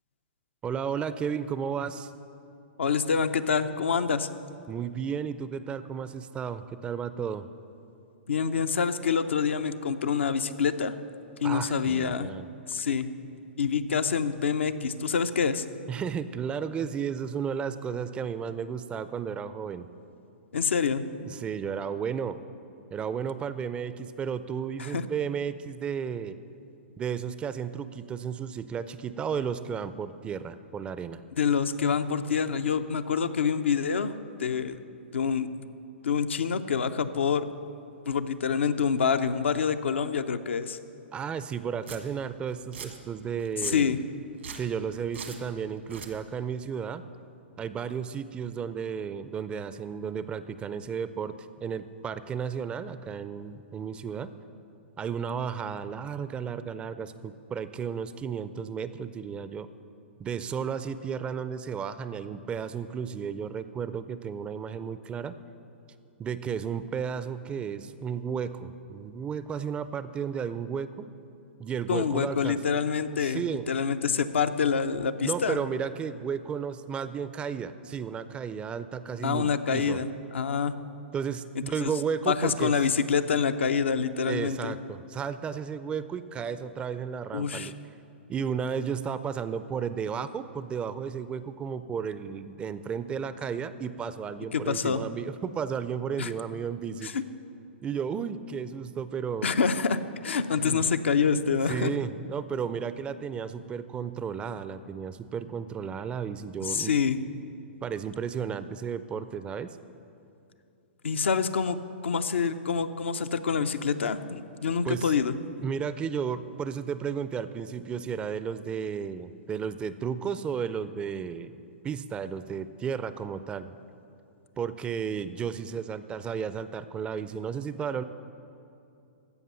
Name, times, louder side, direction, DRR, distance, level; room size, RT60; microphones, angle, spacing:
voice 1, 0.6-2.1 4.7-7.5 11.4-12.5 15.9-19.9 21.2-22.4 22.9-26.4 27.0-31.2 41.1-44.0 44.5-47.0 47.6-51.3 51.6-54.3 55.0-59.7 60.2-65.4 66.2-71.1 71.6-72.7 73.2-73.7 75.2-80.0 81.1-82.8 84.3-87.7 88.3-97.1 97.8-99.5 100.6-100.8 101.7-106.9 107.8-109.8 114.8-115.1 115.6-121.6 121.8-123.7 124.6-128.0, right 7 dB, 15° right, 13 dB, 0.4 m, -33 dB
voice 2, 2.8-4.3 8.3-10.9 11.4-12.3 12.7-13.1 13.6-15.6 20.5-21.0 24.8-25.0 31.4-34.1 34.4-34.8 35.1-35.5 36.0-37.5 38.1-40.8 43.6-44.0 71.9-73.4 73.7-75.6 79.2-80.1 80.3-80.7 81.8-81.9 82.2-84.7 87.3-87.7 94.5-95.0 96.2-96.3 97.0-97.2 99.4-101.9 106.6-107.2 111.0-111.8 112.0-115.4, left 6 dB, 80° left, 10 dB, 0.6 m, -26 dB
Domestic sounds home sounds, 41.4-41.5 41.8-42.0 42.5-42.9 43.4-43.7 44.3-44.7 45.1-45.4 45.8-46.1, right 6 dB, 80° right, 1.4 m, -41 dB
15.0 x 5.4 x 6.9 m, 2.6 s
hypercardioid pair, 125°, 6 cm